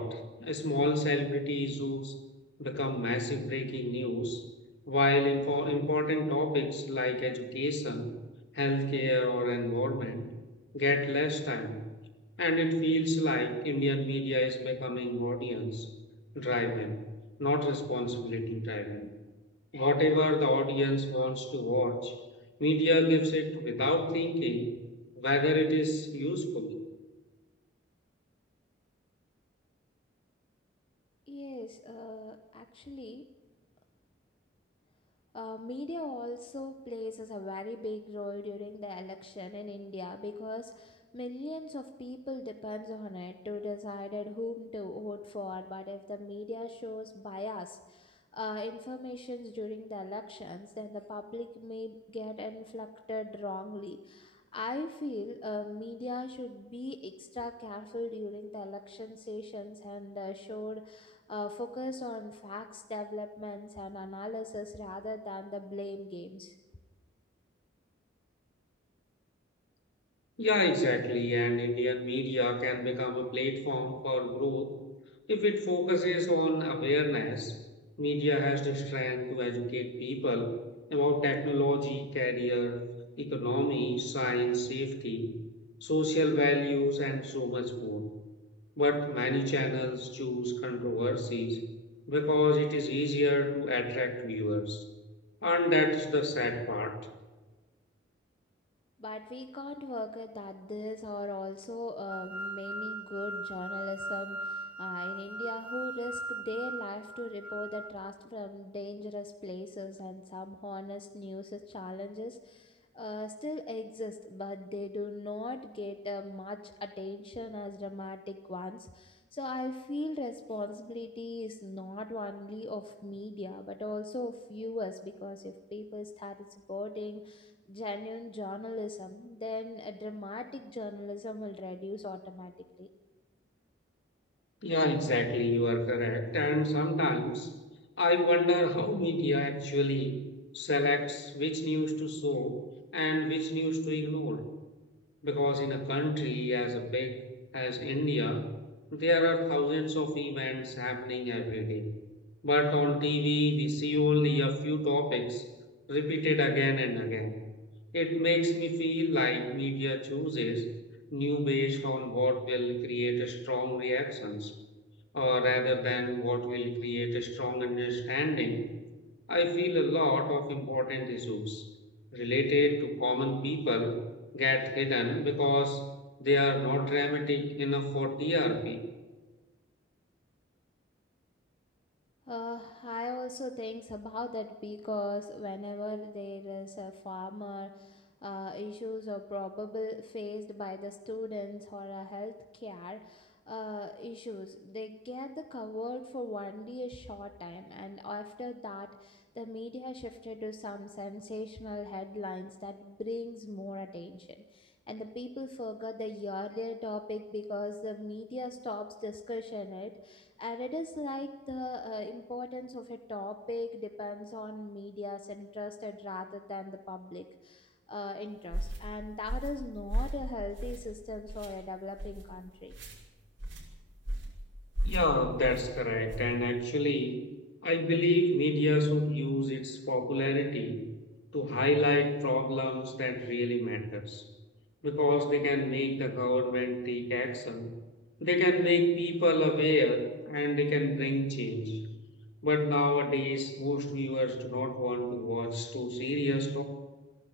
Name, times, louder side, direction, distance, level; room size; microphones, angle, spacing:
voice 1, 0.0-2.1 2.6-4.4 4.9-8.2 8.6-10.3 10.7-11.8 12.4-15.9 16.4-17.0 17.4-19.1 19.7-22.2 22.6-24.7 25.2-26.7 70.4-74.7 75.3-77.6 78.0-80.6 80.9-82.8 83.2-85.3 85.8-88.1 88.8-91.6 92.1-94.8 95.4-97.0 134.6-137.5 138.0-140.2 140.5-142.6 142.9-144.4 145.2-147.1 147.5-148.5 148.9-151.9 152.4-155.4 155.9-157.3 157.9-160.7 161.1-164.5 165.1-168.7 169.3-171.7 172.1-174.0 174.3-175.8 176.2-178.8 224.8-227.2 227.6-230.9 231.3-234.2 234.8-237.7 238.2-241.8 242.4-246.6, left 1 dB, 70° left, 2.3 m, -29 dB
voice 2, 31.3-33.3 35.3-66.5 99.0-126.4 126.7-132.9 182.3-222.7, left 2 dB, 30° left, 0.9 m, -39 dB
sound 1, 102.1-107.9, right 2 dB, 5° right, 1.1 m, -39 dB
sound 2, 218.5-218.8 219.3-219.6 219.9-220.2 220.6-220.9 221.3-221.5 222.0-222.2 222.7-223.0 223.4-223.6 224.0-224.4 224.7-225.0 225.4-225.6 226.1-226.3, right 1 dB, 85° right, 5.8 m, -34 dB
28.5 x 11.5 x 9.3 m
head